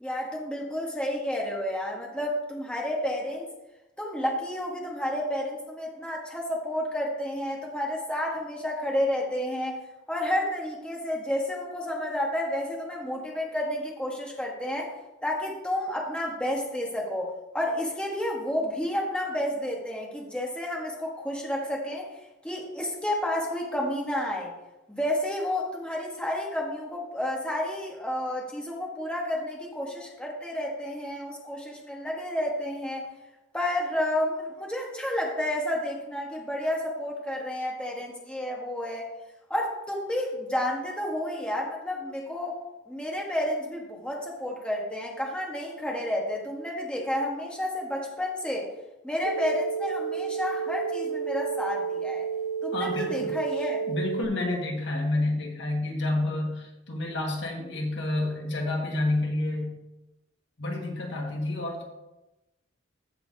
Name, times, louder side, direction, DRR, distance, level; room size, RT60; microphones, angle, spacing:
voice 1, 0.0-3.5 4.0-9.8 10.1-14.9 15.2-22.1 22.4-24.5 24.9-33.1 33.5-39.1 39.5-42.6 42.9-48.7 49.0-52.3 52.6-53.8, left 1 dB, 5° left, -1 dB, 1.2 m, -30 dB
sound 1, 49.3-54.3, right 7 dB, 85° right, 0.4 m, -31 dB
voice 2, 52.7-53.4 53.9-59.8 60.6-61.8, left 2 dB, 65° left, 0 dB, 1.7 m, -29 dB
15.0 x 5.6 x 2.7 m, 0.96 s
head